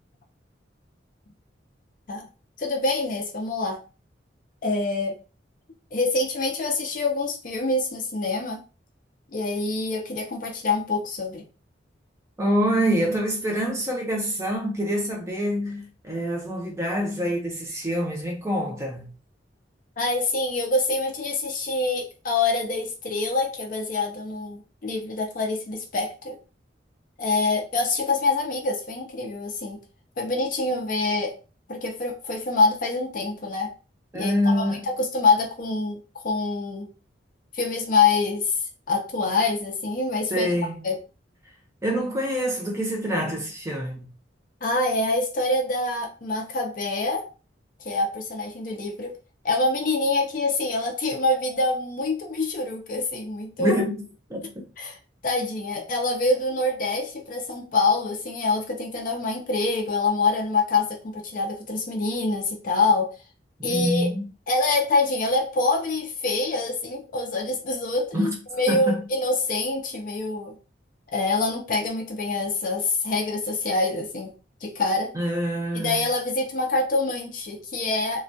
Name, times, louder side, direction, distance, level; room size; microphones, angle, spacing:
voice 1, 2.6-3.8 4.6-5.2 5.9-8.6 9.3-11.4 20.0-26.4 27.2-29.8 30.2-31.4 31.7-33.7 34.1-36.9 37.5-38.5 38.9-40.5 40.8-41.0 44.6-47.3 47.8-49.1 49.4-53.7 54.8-55.0 55.2-63.1 63.6-64.1 64.5-70.5 71.1-74.3 74.6-75.1 75.7-78.2, left 3 dB, 45° left, 0.4 m, -25 dB
voice 2, 12.4-19.1 34.1-34.9 40.3-40.8 41.8-44.1 53.6-54.0 54.3-54.6 63.7-64.3 68.1-68.3 68.7-69.0 75.1-76.1, equal, 15° right, 0.6 m, -26 dB
2.2 x 2.2 x 2.6 m
head